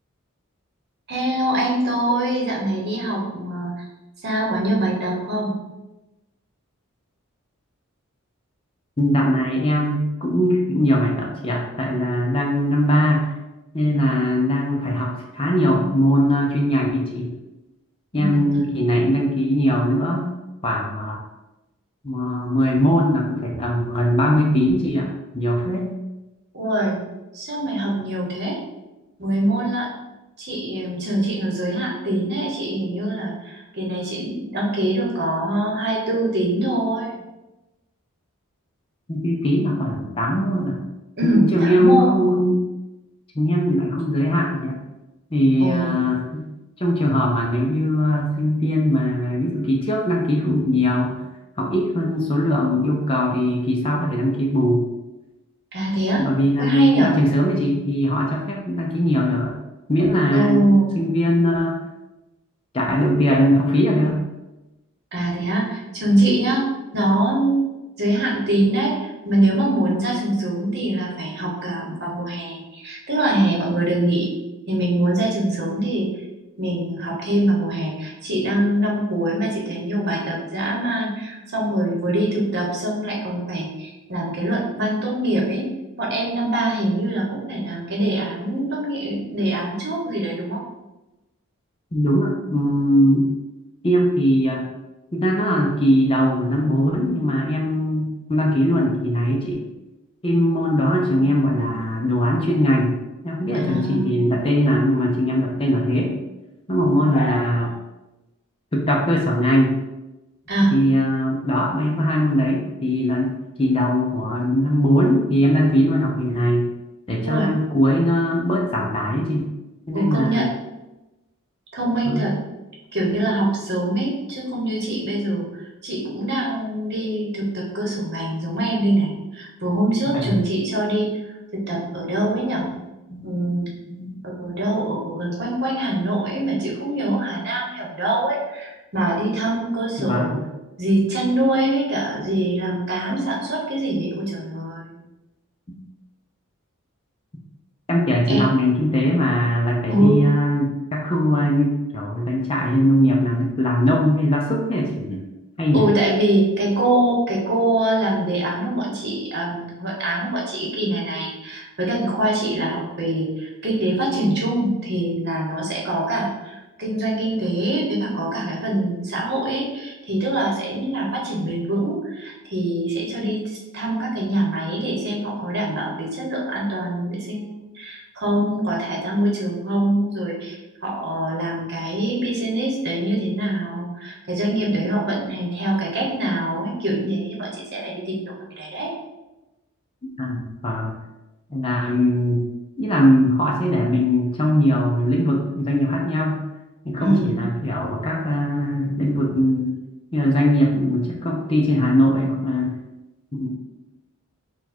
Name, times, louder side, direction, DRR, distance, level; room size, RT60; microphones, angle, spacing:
voice 1, 1.1-3.8 4.2-5.5 18.2-18.5 26.5-27.1 27.3-28.6 29.2-29.9 30.4-37.2 41.2-42.2 45.6-46.0 55.7-56.3 56.6-57.1 60.3-60.9 65.1-66.7 66.9-67.6 68.0-74.3 74.7-76.1 76.6-85.7 86.0-90.6 103.5-104.3 110.5-110.8 117.2-117.5 119.9-120.5 121.7-122.3 122.9-132.6 133.2-133.7 134.2-140.4 140.8-145.0 148.3-148.5 149.9-150.3 155.7-188.9 197.0-197.4, right 1 dB, 45° right, -2 dB, 1.0 m, -23 dB
voice 2, 9.0-13.3 13.7-17.3 18.1-20.3 20.6-21.2 22.0-25.9 39.1-40.9 41.2-42.6 43.4-44.8 45.3-46.4 46.8-51.2 51.6-54.8 56.2-59.5 59.9-60.6 60.9-61.8 62.7-64.2 91.9-93.3 93.8-94.6 95.1-99.6 100.2-103.0 103.2-106.2 106.7-107.7 108.7-109.7 110.7-116.7 117.1-119.4 119.9-120.5 122.1-122.3 130.1-130.4 131.7-131.9 132.5-132.7 133.1-134.2 134.8-134.9 140.0-140.4 145.7-145.8 147.9-155.2 155.6-155.9 190.2-190.9 191.5-192.5 192.8-196.4 196.8-199.7 200.1-202.8 203.3-203.5, equal, 25° left, 0 dB, 0.5 m, -20 dB
4.5 x 2.3 x 4.3 m, 1.0 s
head